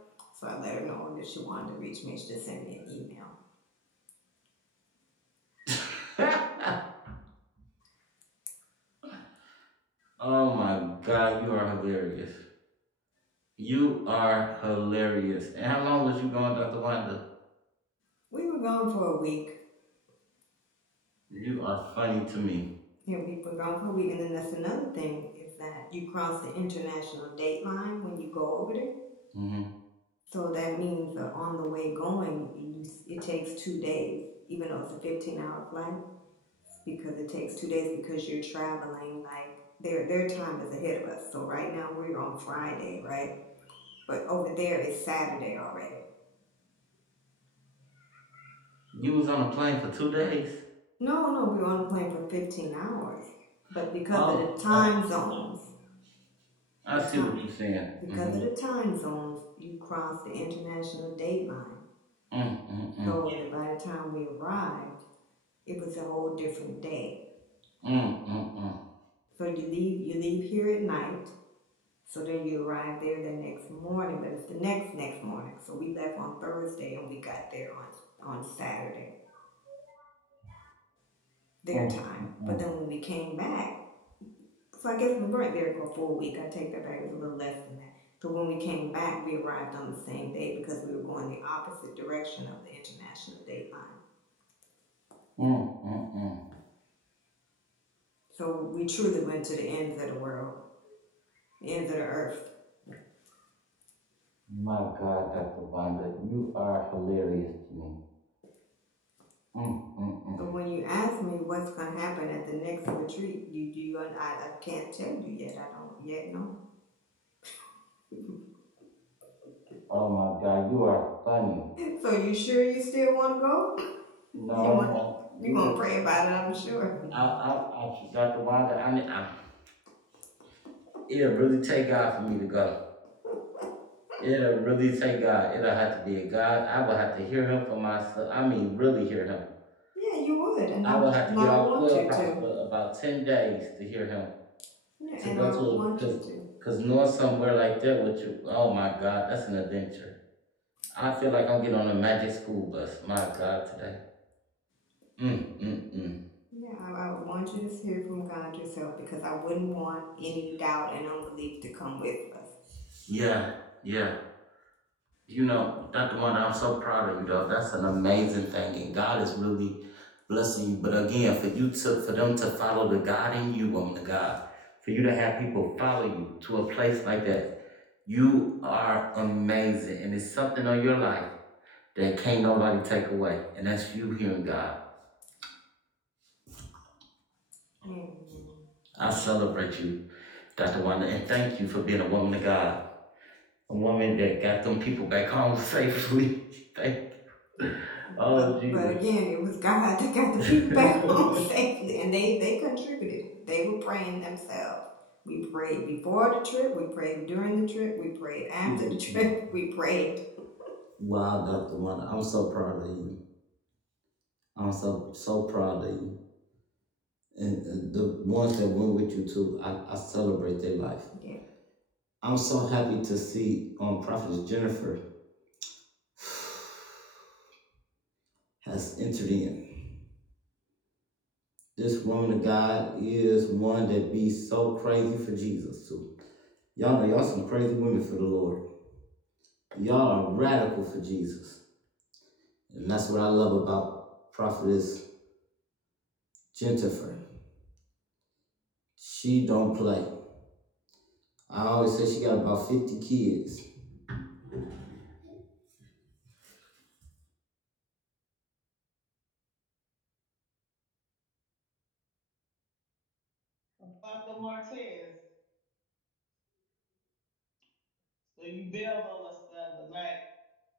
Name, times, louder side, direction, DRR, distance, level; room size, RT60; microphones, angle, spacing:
voice 1, 0.4-3.3 18.3-19.4 21.4-21.5 23.1-29.0 30.3-34.2 34.5-36.0 36.9-39.5 39.8-43.4 43.7-46.0 48.3-48.5 51.0-53.2 53.7-56.0 56.9-57.3 58.0-61.8 63.1-64.9 65.7-67.2 69.4-71.2 72.1-77.9 78.2-79.1 81.6-83.7 84.8-87.9 88.2-93.9 98.4-100.5 100.8-100.9 101.6-102.4 102.9-103.0 110.4-116.5 117.4-117.8 118.1-118.4 119.4-119.5 121.8-123.9 124.5-125.0 125.4-127.3 130.9-131.0 133.2-133.7 134.1-134.2 140.0-142.4 145.0-146.4 156.5-162.4 187.8-188.6 189.1-189.5 197.6-197.7 198.1-204.8 205.3-210.1 210.6-210.7 221.2-221.3, left 1 dB, 65° left, 0 dB, 0.5 m, -32 dB
voice 2, 5.7-6.8 7.0-7.1 9.0-9.2 10.2-12.4 13.6-17.2 21.3-22.6 29.3-29.7 48.9-50.5 54.1-54.4 54.7-54.9 56.8-58.4 62.3-63.4 67.8-68.8 79.7-79.8 81.7-81.9 82.4-82.6 95.4-96.4 104.5-107.9 109.5-110.5 119.9-121.6 124.3-125.1 125.3-125.7 127.1-129.4 131.1-132.7 134.2-139.4 140.8-144.3 145.2-146.1 146.6-150.1 150.9-154.0 155.2-156.2 162.9-163.5 163.8-164.2 165.3-177.4 178.1-181.3 181.7-184.7 186.5-186.6 188.3-188.4 189.0-192.7 193.2-193.4 193.7-196.3 196.7-196.9 197.6-198.9 200.4-201.4 208.7-209.2 211.0-213.2 214.6-216.1 217.3-221.0 222.2-225.0 226.2-227.2 228.6-229.9 231.8-236.0 236.8-238.6 239.7-241.5 242.7-243.8 244.3-245.0 246.6-247.2 249.0-250.0 251.5-253.6 254.1-255.4, equal, 60° right, -1 dB, 0.6 m, -28 dB
voice 3, 263.8-265.1 268.4-270.1, left 1 dB, 5° left, -6 dB, 0.7 m, -39 dB
2.6 x 2.2 x 2.6 m, 0.90 s
head